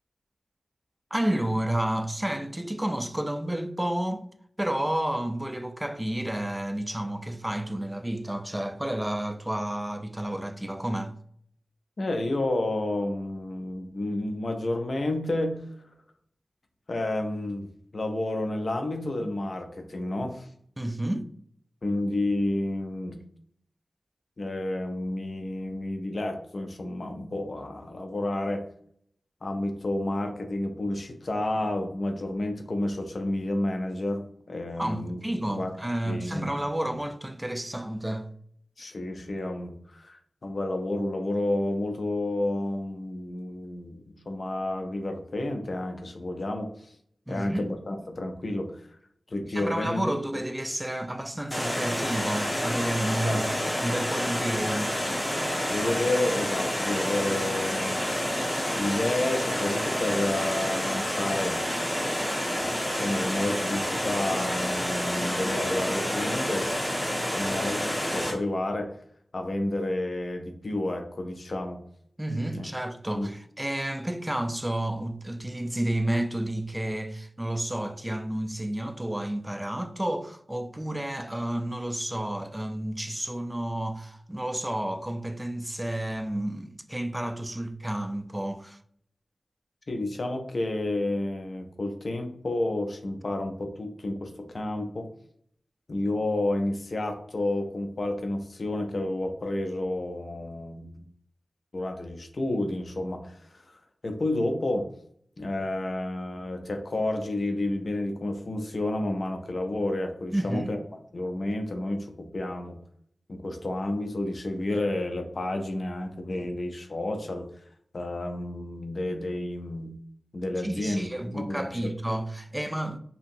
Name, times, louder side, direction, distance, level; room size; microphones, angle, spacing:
voice 1, 1.1-4.3 4.6-11.1 20.8-21.3 34.8-38.3 47.3-47.7 49.4-53.4 53.8-54.9 72.2-88.8 110.3-110.7 120.6-123.0, right 1 dB, 10° right, 0.3 m, -31 dB
voice 2, 12.0-15.6 16.9-17.7 17.9-20.5 21.8-23.2 24.4-28.6 29.4-35.7 36.1-36.5 38.8-46.9 47.3-48.9 49.3-50.1 53.2-53.4 55.7-58.1 58.8-61.6 62.6-66.7 67.4-69.0 69.3-71.8 72.5-72.7 73.1-73.3 89.9-95.1 95.9-101.1 101.7-104.9 105.4-110.8 111.1-112.8 113.3-117.5 117.9-119.9 120.3-121.1 121.3-121.9, left 1 dB, 60° left, 0.4 m, -30 dB
Water, 51.5-68.3, equal, 25° left, 0.9 m, -29 dB
2.8 x 2.6 x 2.6 m
wide cardioid pair, 60°, 0 cm